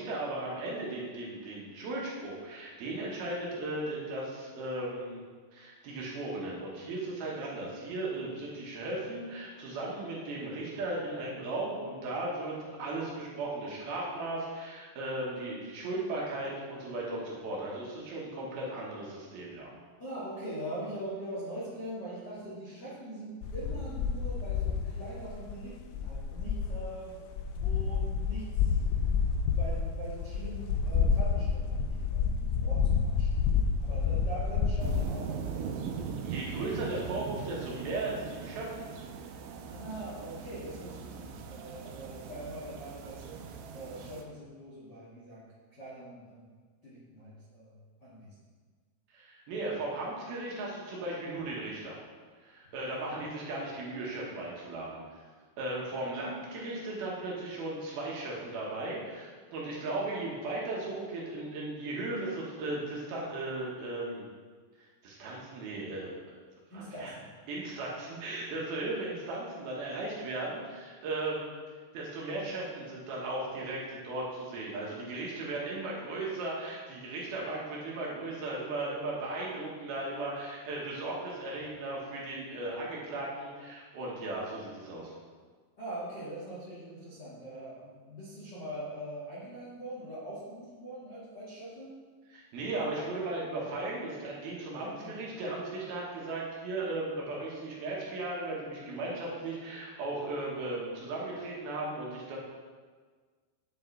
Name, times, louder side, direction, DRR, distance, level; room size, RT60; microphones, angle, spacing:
voice 1, 0.0-5.2 5.5-19.7 36.2-38.8 49.1-52.0 52.4-55.3 55.6-64.2 65.0-66.4 66.7-67.1 67.5-71.4 71.9-85.1 92.3-102.4, right 2 dB, 65° right, -4 dB, 2.8 m, -36 dB
voice 2, 20.0-27.2 27.5-28.8 29.3-33.3 33.8-35.8 39.7-43.2 43.7-45.4 45.7-46.5 46.8-48.3 52.9-53.1 66.7-67.2 85.8-92.0 95.0-95.2, right 1 dB, 70° left, -9 dB, 1.0 m, -42 dB
sound 1, 23.4-26.9 27.3-35.0, left 6 dB, 90° left, 3.0 m, -29 dB
sound 2, 34.8-44.2, right 6 dB, 85° right, 2.9 m, -40 dB
9.6 x 7.4 x 3.3 m, 1.5 s
omnidirectional pair, 5.3 m